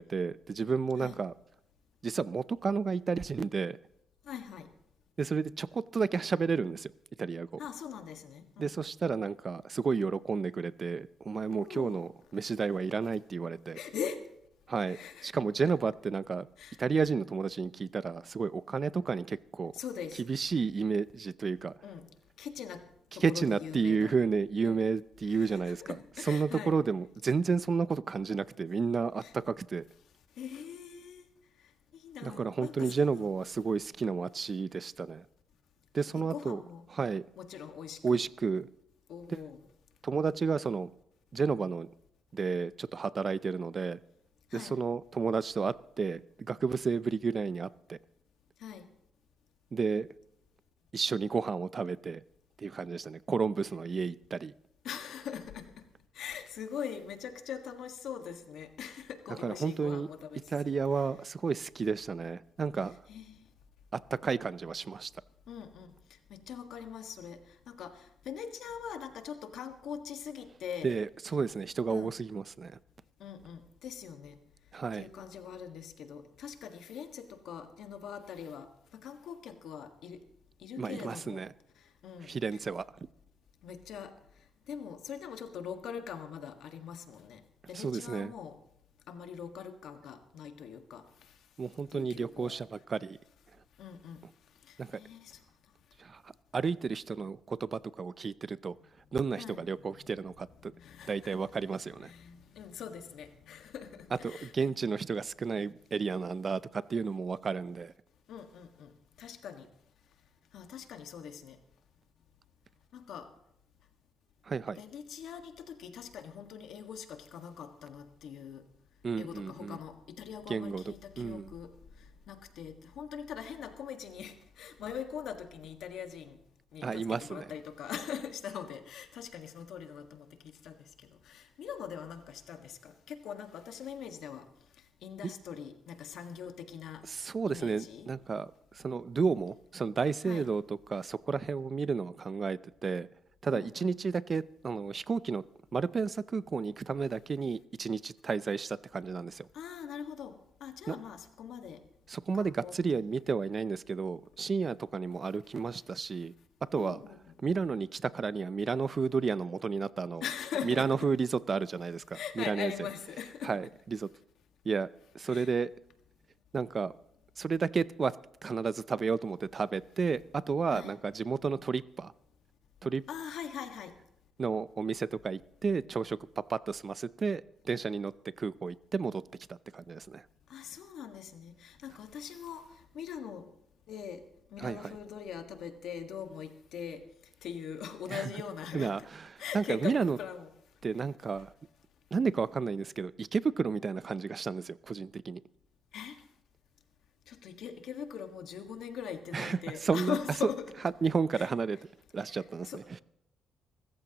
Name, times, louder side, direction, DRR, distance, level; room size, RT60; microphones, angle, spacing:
voice 1, 0.0-1.3 2.0-3.8 5.2-6.9 7.2-7.5 8.6-13.8 14.7-15.0 15.2-16.5 16.8-19.7 20.3-21.7 23.2-29.8 32.2-35.2 35.9-36.6 36.9-37.2 38.0-38.7 40.0-40.9 41.3-41.9 42.3-44.0 44.5-48.0 49.7-50.1 50.9-52.2 52.6-54.5 59.4-60.1 60.5-63.0 63.9-65.1 70.8-72.8 74.7-75.1 80.8-81.5 82.3-82.9 87.7-88.3 91.6-93.2 94.8-95.0 96.0-96.2 96.5-98.7 99.1-100.7 101.1-102.1 104.2-107.9 114.5-114.8 119.0-119.8 120.5-121.5 126.8-127.4 135.2-135.3 137.1-138.5 138.8-143.1 143.4-145.4 145.7-149.5 150.9-151.0 152.1-156.3 156.7-157.0 157.4-160.2 160.6-162.7 163.4-164.1 164.7-164.9 165.1-165.7 166.5-166.9 167.4-168.2 168.4-172.1 172.8-173.0 174.4-178.1 178.4-179.2 179.5-180.2 184.6-185.0 188.1-188.3 188.7-189.3 189.5-190.2 190.8-191.5 192.1-195.4 199.3-200.2 201.0-201.8 202.1-202.8, right 5 dB, 40° right, 17 dB, 0.5 m, -32 dB
voice 2, 4.3-4.7 7.6-8.9 11.5-12.1 13.7-14.2 14.9-15.3 16.6-16.8 19.7-20.2 21.8-22.1 22.4-22.8 23.1-24.1 24.6-24.8 25.3-26.8 29.2-29.3 30.4-31.3 31.9-33.2 36.1-36.8 37.4-38.2 39.1-39.7 44.5-44.7 48.6-48.9 54.8-55.8 56.1-60.7 63.1-63.4 65.5-65.9 66.3-67.4 67.7-70.9 71.9-72.1 73.2-74.4 74.9-78.7 78.9-80.2 80.6-81.4 82.0-82.6 83.6-84.1 84.7-88.6 89.1-91.1 91.9-92.6 93.8-94.2 94.7-95.4 99.4-99.6 100.1-100.4 100.7-104.7 105.5-105.7 105.9-106.1 108.3-108.9 109.2-109.7 110.5-111.6 112.9-113.3 114.7-118.6 119.2-121.7 122.3-126.4 126.7-130.2 130.6-130.8 131.2-134.5 135.0-137.0 137.5-138.1 140.2-140.5 143.5-143.9 149.5-151.8 152.3-152.8 156.7-157.3 160.2-161.1 162.1-163.6 165.3-165.5 170.7-170.9 173.1-174.0 180.5-183.5 183.9-184.2 184.5-187.0 187.4-189.1 189.4-190.5 195.9-196.2 197.3-200.7 201.3-201.5 202.3-202.8, left 8 dB, 75° left, 6 dB, 1.6 m, -42 dB
24.5 x 14.0 x 3.0 m, 0.79 s
cardioid pair, 90°, 0 cm